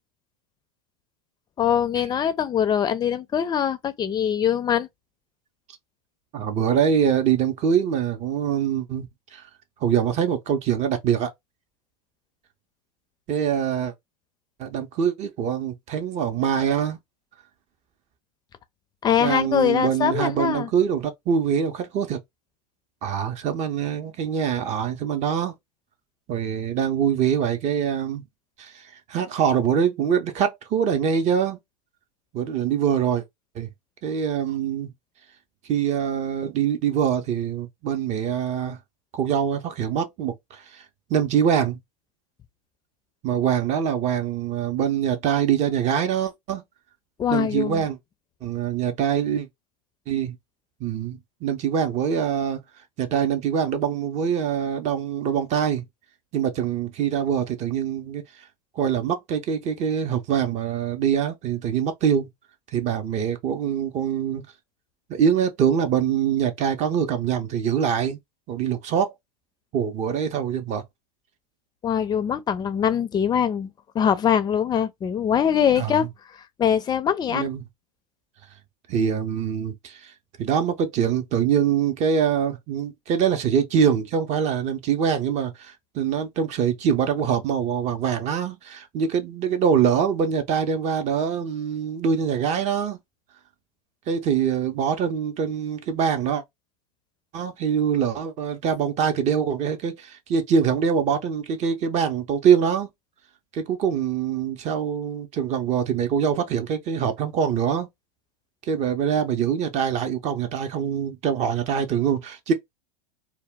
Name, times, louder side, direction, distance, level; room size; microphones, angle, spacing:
voice 1, 1.6-4.9 19.0-20.7 47.2-47.8 71.8-76.1 76.6-77.5, left 8 dB, 20° left, 0.4 m, -23 dB
voice 2, 6.3-9.4 9.8-11.3 13.3-13.9 14.6-17.0 19.2-22.2 23.0-25.5 26.3-28.2 28.6-28.8 29.1-31.6 32.3-33.2 33.6-33.7 34.0-34.9 35.7-38.8 39.1-40.8 41.1-41.8 43.2-46.6 47.3-48.0 48.4-49.5 50.1-50.3 50.8-52.6 53.0-55.8 56.3-58.2 58.8-62.3 62.7-64.4 65.1-68.2 68.5-69.1 69.7-70.8 75.8-75.9 77.3-77.6 78.9-80.1 80.4-93.0 94.1-96.4 97.3-102.9 103.5-107.9 108.7-112.5, right 8 dB, 35° right, 0.6 m, -24 dB
2.1 x 2.0 x 3.4 m
hypercardioid pair, 100°, 20 cm